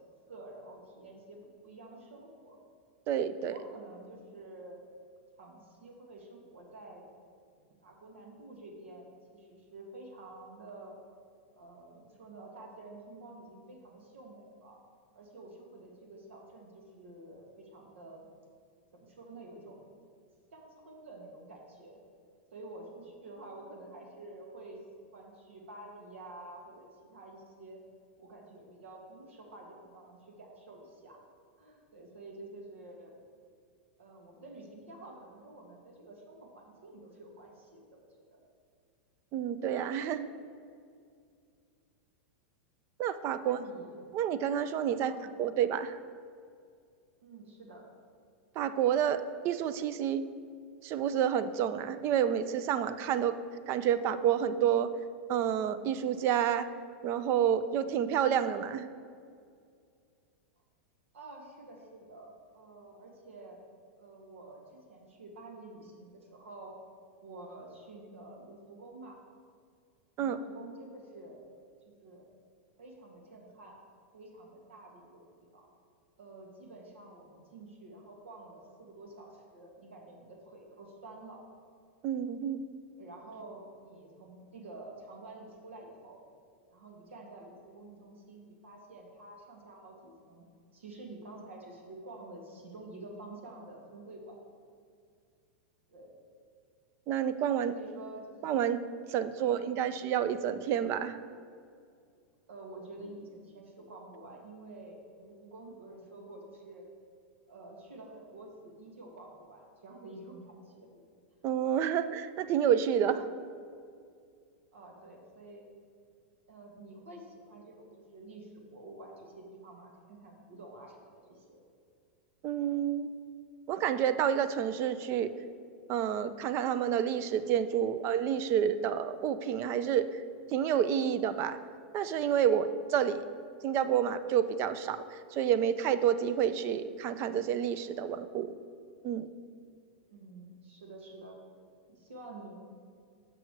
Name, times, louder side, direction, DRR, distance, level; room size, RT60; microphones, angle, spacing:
voice 1, 0.0-2.6 3.4-4.8 5.4-7.1 7.5-9.1 9.3-11.0 11.5-14.8 15.1-18.3 18.9-19.8 20.5-22.0 22.5-24.8 25.1-27.8 28.2-31.2 31.6-33.1 34.0-38.4 43.4-44.3 45.0-45.4 47.2-47.9 61.1-63.6 64.0-66.7 67.2-69.2 70.2-71.4 72.0-72.3 72.8-73.8 74.1-75.2 75.5-75.7 76.2-81.4 83.0-86.2 86.7-90.5 90.7-94.4 95.9-96.1 97.7-98.4 99.4-99.6 102.5-106.8 107.5-111.0 111.3-111.5 114.7-115.6 116.5-121.6 140.1-141.4 141.9-142.5, right 2 dB, 85° right, 1 dB, 1.5 m, -49 dB
voice 2, 3.1-3.6 39.3-40.3 43.0-43.6 44.1-45.1 45.4-46.0 48.6-50.2 50.8-53.4 53.7-54.9 55.3-56.7 57.0-58.9 70.2-70.4 82.0-82.6 97.1-97.7 98.4-98.8 99.1-101.2 111.4-113.3 122.4-123.1 123.7-125.3 125.9-130.2 130.5-131.6 131.9-133.2 133.6-138.6 139.0-139.3, right 9 dB, 40° right, 13 dB, 0.4 m, -29 dB
6.7 x 6.1 x 4.6 m, 2.2 s
hypercardioid pair, 120°, 7 cm